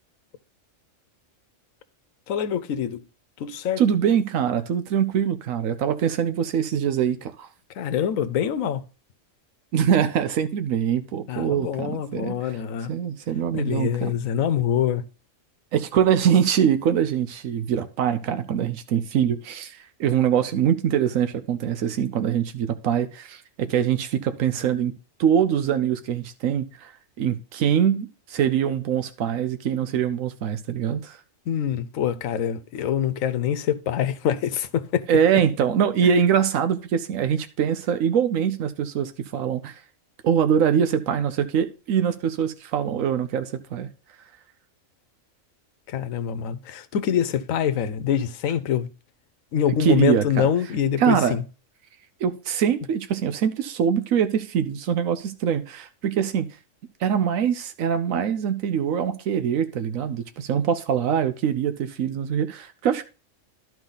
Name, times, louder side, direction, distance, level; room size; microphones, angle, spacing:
voice 1, 2.3-3.0 3.4-3.8 7.8-8.8 11.3-12.9 13.5-15.0 31.5-35.1 36.0-36.1 45.9-48.9 49.5-51.4, left 9 dB, 85° left, 1.1 m, -25 dB
voice 2, 3.8-7.5 9.7-12.6 12.9-14.1 15.7-24.9 25.2-26.9 27.2-31.2 35.1-39.8 40.2-43.9 49.7-50.5 51.0-51.4 52.2-56.5 57.0-63.0, right 8 dB, 90° right, 1.1 m, -23 dB
11.5 x 4.7 x 3.9 m
omnidirectional pair, 1.3 m